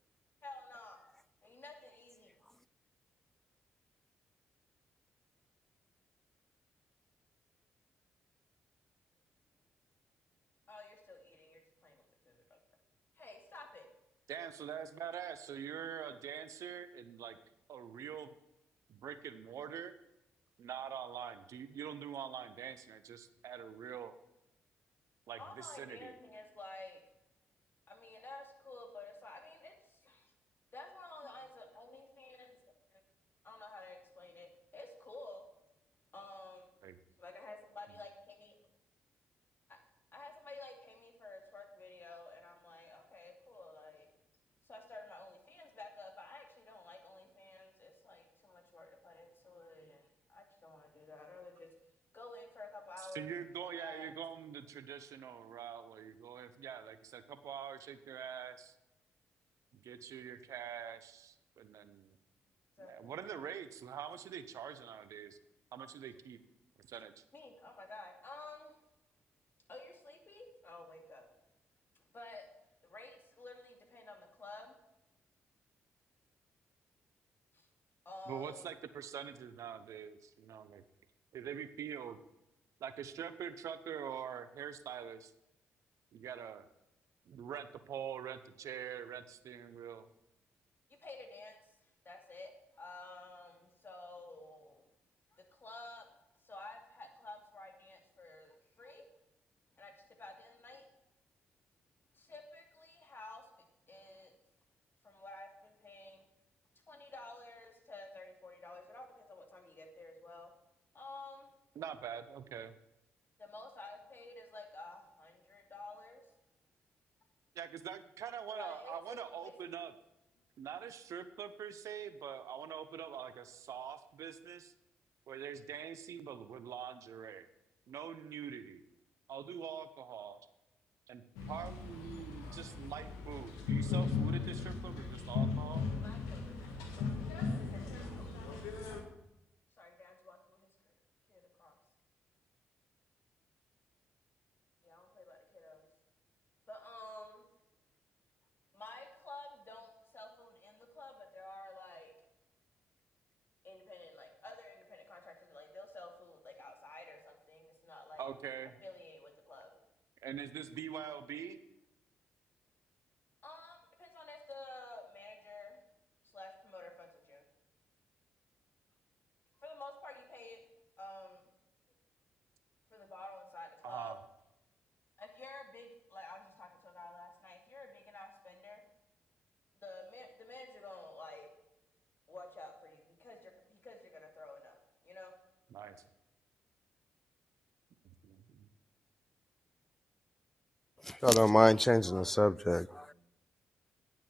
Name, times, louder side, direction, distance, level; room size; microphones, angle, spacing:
voice 1, 0.4-1.0 1.4-2.3 10.7-12.6 13.1-13.9 25.4-27.0 27.9-30.3 30.7-32.6 32.9-33.0 33.4-35.5 36.1-36.7 37.2-38.6 39.7-39.8 40.1-44.1 44.6-51.7 52.1-53.3 53.6-54.1 62.8-63.1 67.3-68.8 69.7-71.4 72.1-72.5 72.8-74.8 77.5-77.7 78.0-78.7 91.0-94.9 95.3-96.1 96.4-99.0 99.8-100.8 102.1-103.5 103.9-104.3 105.0-106.3 106.9-110.5 110.9-111.5 113.4-116.3 118.6-119.6 136.0-138.4 139.7-140.9 141.3-141.8 144.8-145.9 146.7-147.4 148.7-152.1 153.6-158.3 158.8-159.9 163.4-165.8 166.2-167.5 169.6-170.6 171.0-171.4 172.9-174.1 175.2-178.8 179.8-181.5 182.3-185.3 191.0-191.6, left 2 dB, 40° left, 2.7 m, -52 dB
voice 2, 14.3-17.4 17.7-18.4 18.9-19.9 20.6-24.1 25.3-26.1 36.8-37.0 53.0-58.7 59.8-62.2 62.8-65.4 65.7-66.4 66.9-67.2 78.3-80.8 81.3-82.2 82.8-85.3 86.1-86.7 87.3-90.1 111.8-112.7 117.5-119.9 120.6-124.7 125.3-127.5 127.9-128.8 129.3-130.4 131.1-135.9 158.2-158.7 160.2-161.6 173.8-174.2 185.7-186.0 188.2-188.7, right 8 dB, 65° right, 0.8 m, -45 dB
sound 1, 131.4-139.0, left 5 dB, 85° left, 1.4 m, -37 dB
voice 3, 191.1-193.0, left 1 dB, 5° left, 0.3 m, -26 dB
9.4 x 7.5 x 7.1 m
hypercardioid pair, 40°, 6 cm